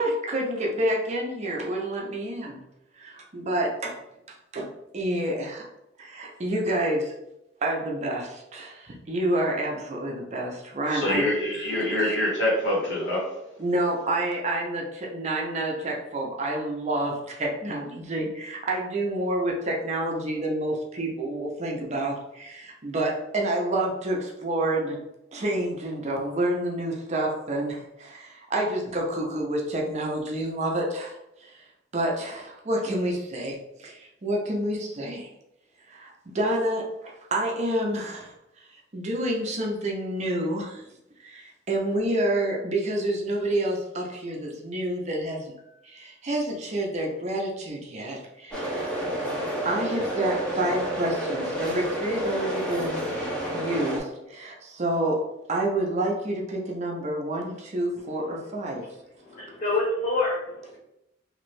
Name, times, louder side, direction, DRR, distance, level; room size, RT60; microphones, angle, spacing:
voice 1, 0.0-2.6 3.0-3.9 4.5-4.7 4.9-5.6 6.0-7.1 7.6-11.3 13.6-25.0 25.3-31.6 31.9-35.3 35.9-40.9 41.2-48.9 49.6-53.1 53.5-55.2 55.5-58.8, right 1 dB, 35° right, -1 dB, 0.5 m, -28 dB
voice 2, 10.9-13.3, left 1 dB, 60° left, -5 dB, 1.4 m, -25 dB
sound 1, 48.5-54.0, right 1 dB, 5° left, 0.8 m, -30 dB
voice 3, 59.2-60.8, left 2 dB, 40° left, -6 dB, 0.6 m, -28 dB
3.0 x 2.6 x 3.1 m, 0.88 s
head